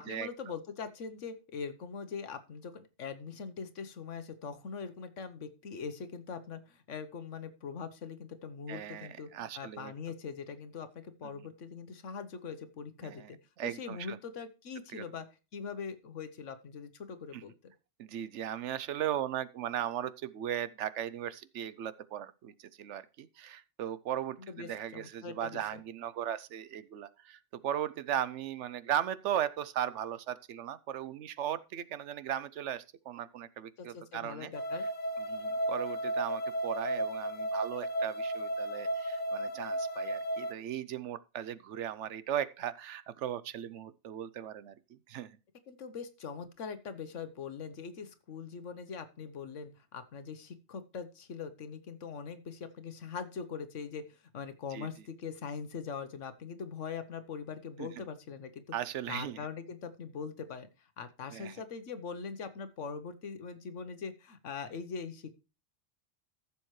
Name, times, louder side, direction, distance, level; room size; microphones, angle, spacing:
voice 1, 0.0-13.4 13.6-15.3 15.5-17.7 24.5-25.8 33.8-34.9 45.7-58.6 59.1-60.7 61.0-65.4, left 6 dB, 85° left, 1.4 m, -42 dB
voice 2, 8.7-9.9 11.2-11.5 13.0-13.3 13.6-14.2 14.9-15.0 17.3-17.4 18.0-34.5 35.2-45.3 54.7-54.9 57.8-57.9 58.7-59.4 61.3-61.6, right 10 dB, 75° right, 1.0 m, -37 dB
sound 1, 34.5-40.5, right 1 dB, 35° left, 1.4 m, -34 dB
14.5 x 7.1 x 3.2 m
omnidirectional pair, 1.2 m